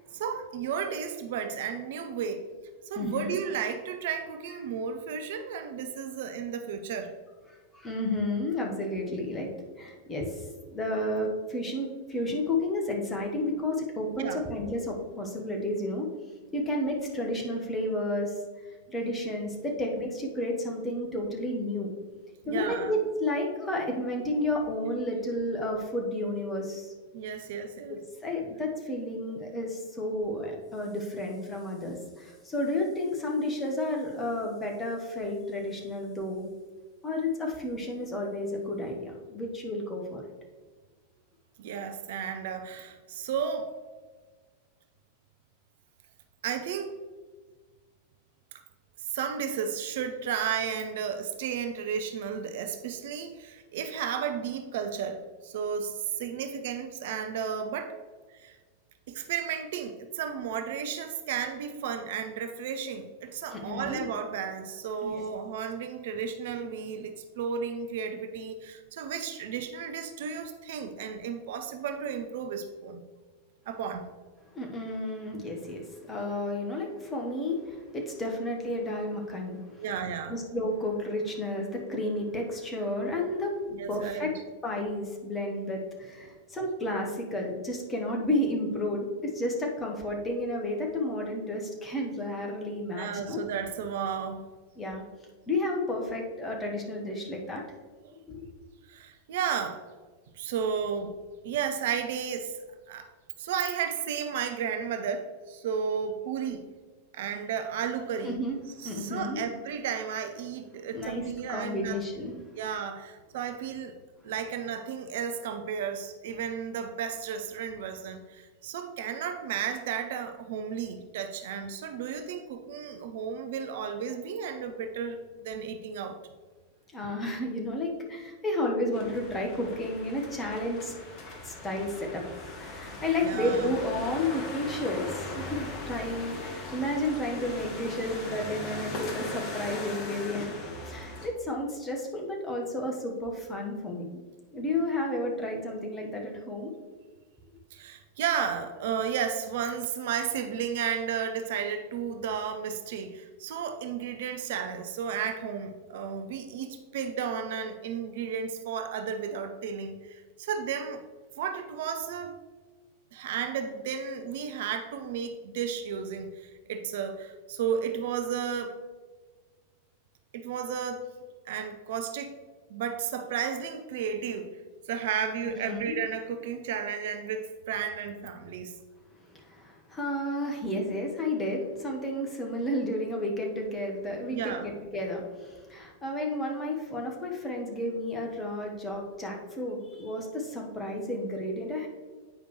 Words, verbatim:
So, your taste buds and new way. So, would Mm-hmm. you like to try cooking more fusion? And this is uh, in the future. Mm-hmm, absolutely. Like, yes, the fusion fusion cooking is exciting because it opens up Yeah. endless op- possibilities. You know, you can mix traditional flavors, traditions, the techniques to create something totally new. Even like Yeah. it's like uh, inventing your own little uh, food universe. Yes, yes, yes. It's, I, that feeling is so uh, different from others. So, do you think some dishes are uh, better felt traditional though, or it's a fusion is always a good idea? Which you will go for it? Yes, and uh, so I think some dishes should try and uh, stay in traditional, especially if have a deep culture. So significance and uh, but experimenting, it's a moderations can be fun and refreshing. It's a all Mm-hmm. about balance. Yes. So honoring traditional meal, exploring creativity. So which traditional dish do you think and impossible to improve is upon? Upon. Mm-mm, yes, yes. Uh, you know, like for me, it's definitely a dal makhani. Yeah, The yeah. slow cooked richness, the creamy texture, and the Yes, right. perfect spice blend with some classical just cannot be improved. It's just a comforting in a way that a modern twist can rarely match, Uh, so no? that's a wow. Yeah. Do you have a perfect uh, traditional dish like that? Yeah. So yes, I days. So I had same my grandmother. So puri and uh, aloo curry. Mm-hmm. So Mm-hmm. every time I eat uh, to Nice me, I not, combination. yeah. So I feel like a nothing else compares. Even the best restaurant version. So cannot match that uh, homely touch. And so, do you think cooking home will always be and better than eating out? Uh, you know, like I always wanted to try cooking in a challenge style setup. I like they do Yeah. on cooking shows. trying, imagine trying to make dishes that they minutes with a surprise ingredient. It sounds stressful, but also a super fun for me. Do you have ever tried something like that at home? Yeah, uh, yes, once my sibling and uh, decided to the mystery. So ingredients challenge. So at home, uh, we each picked on an ingredients for other without telling. So them what it was, uh, and then we had to make dish using it's a so it was a it was a and caustic but surprisingly creative. So have you ever done a cooking challenge and with friend and families? Uh, yes, yes, I did something similar during a weekend together. Weekend get Yeah. together. Uh, when one my one of my friends gave me a raw jack jackfruit was the surprise ingredient. I,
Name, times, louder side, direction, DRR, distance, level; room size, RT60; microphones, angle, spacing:
voice 1, 0.1-2.4 2.9-7.1 14.2-14.4 22.4-22.9 27.1-28.0 41.6-43.7 46.4-47.0 49.0-57.9 58.3-58.6 59.1-73.1 73.7-74.1 79.8-80.4 83.7-84.3 92.9-94.5 98.9-99.8 100.3-101.2 101.4-102.6 102.9-103.1 103.4-106.7 107.1-108.4 108.8-112.0 112.6-114.0 114.2-126.2 133.2-133.7 147.7-161.0 161.4-162.3 163.1-168.8 170.3-171.1 171.5-172.3 172.7-174.6 174.9-178.8 184.3-184.7, right 7 dB, 55° right, 7 dB, 0.5 m, -33 dB
voice 2, 2.9-3.4 7.5-9.5 9.8-10.4 10.7-16.1 16.5-18.3 18.9-21.9 22.5-26.9 28.2-36.5 37.0-40.2 63.5-64.0 65.0-65.2 74.5-79.8 80.3-83.6 83.9-84.4 84.6-93.4 94.8-95.0 95.5-97.6 98.3-98.4 108.2-108.6 108.8-109.4 110.9-112.3 126.9-130.9 131.4-132.2 132.6-140.5 140.8-144.2 144.5-146.7 175.6-176.0 179.3-191.9, left 1 dB, 15° left, 0 dB, 1.3 m, -32 dB
sound 1, 128.9-141.3, left 2 dB, 40° left, 1.2 m, -39 dB
8.4 x 5.0 x 3.1 m, 1.4 s
figure-of-eight pair, 90°, 0 cm